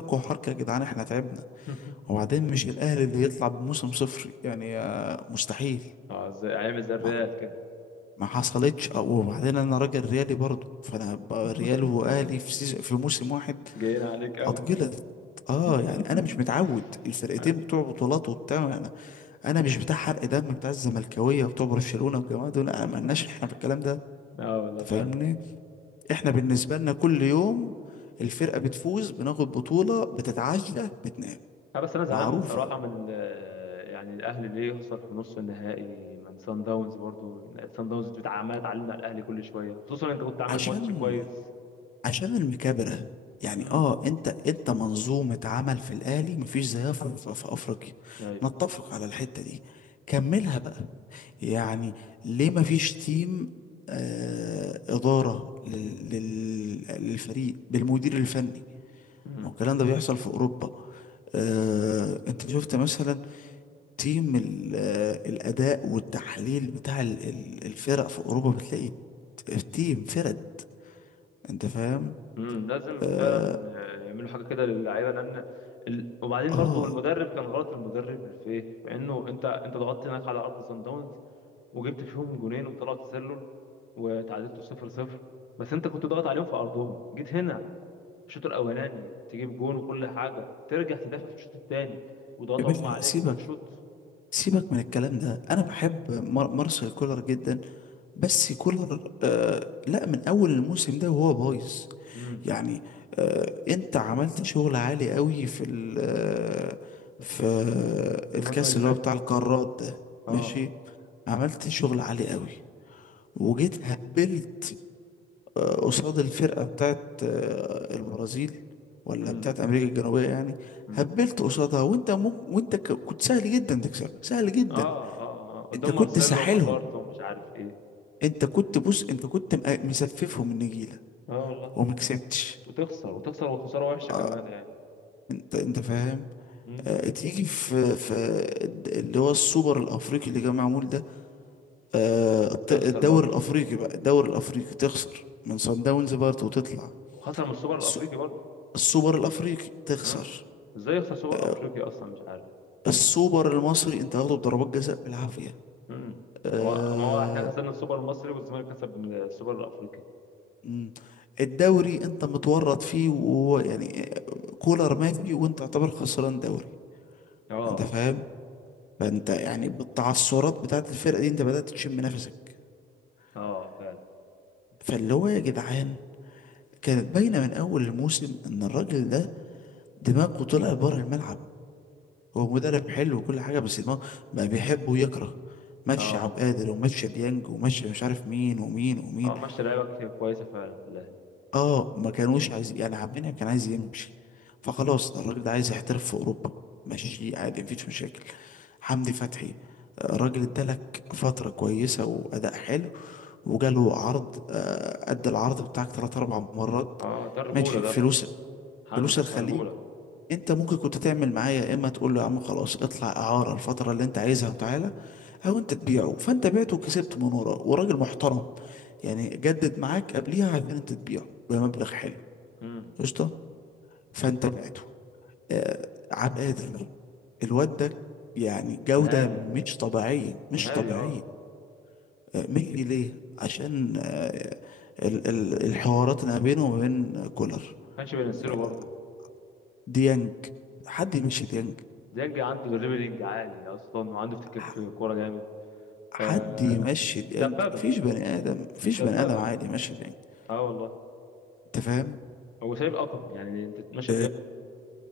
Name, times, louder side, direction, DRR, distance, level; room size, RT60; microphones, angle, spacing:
voice 1, 0.0-1.4 2.1-5.9 8.2-10.6 10.8-13.8 14.7-14.9 15.5-24.0 24.9-25.4 26.1-27.7 28.2-30.9 31.2-31.4 32.1-32.5 40.5-41.1 42.0-43.1 43.4-49.6 50.1-53.5 53.9-58.6 59.4-61.0 61.3-63.5 64.0-68.9 69.5-70.4 71.5-72.1 73.0-73.6 76.5-76.9 92.6-93.4 94.3-97.6 98.2-99.6 99.9-106.8 107.2-110.0 110.3-110.7 111.3-112.6 112.9-113.0 113.4-114.8 115.6-118.6 119.1-124.9 125.7-126.8 128.2-131.0 131.8-132.6 134.1-134.3 135.3-136.3 136.9-141.0 141.9-146.9 147.8-148.0 148.7-150.4 151.4-151.5 152.8-155.5 156.4-157.5 160.6-160.9 161.4-166.6 167.7-168.2 169.0-172.3 174.9-176.0 176.8-179.3 180.0-181.4 182.3-185.3 185.9-189.3 191.5-194.1 194.6-196.5 196.9-199.5 200.0-200.8 201.1-206.9 207.5-208.3 209.0-209.6 210.3-222.1 223.0-223.3 224.1-224.9 225.5-225.8 226.1-226.9 227.4-227.9 228.4-231.2 232.3-237.7 239.9-240.3 240.9-241.7 244.6-244.7 246.1-247.5 247.8-250.1 251.7-252.2 254.1-254.3, left 7 dB, 40° left, 13 dB, 0.4 m, -27 dB
voice 2, 6.1-7.5 11.4-11.7 12.1-12.3 13.7-14.6 15.7-16.2 16.6-16.7 17.4-17.5 22.8-22.9 24.4-25.1 31.7-41.3 43.6-43.8 48.2-48.4 59.2-59.5 72.4-75.4 75.9-81.1 81.7-83.4 84.0-85.2 85.6-87.6 88.3-92.0 92.4-93.6 102.1-102.5 108.4-109.0 110.3-110.5 119.2-119.5 120.9-121.1 124.7-127.7 131.3-131.8 132.8-134.6 136.7-136.9 142.7-143.2 147.2-148.3 150.0-150.2 150.7-152.4 155.9-156.2 156.6-159.9 167.5-167.8 173.3-174.0 186.0-186.3 189.2-191.1 207.0-207.9 208.9-209.7 222.6-222.9 229.0-229.4 230.6-231.2 238.0-238.9 242.1-245.5 246.2-246.8 247.4-247.9 249.0-249.4 250.5-250.9 252.6-254.3, left 6 dB, 80° left, 7 dB, 0.9 m, -32 dB
20.0 x 19.0 x 2.8 m, 2.7 s
cardioid pair, 90°, 20 cm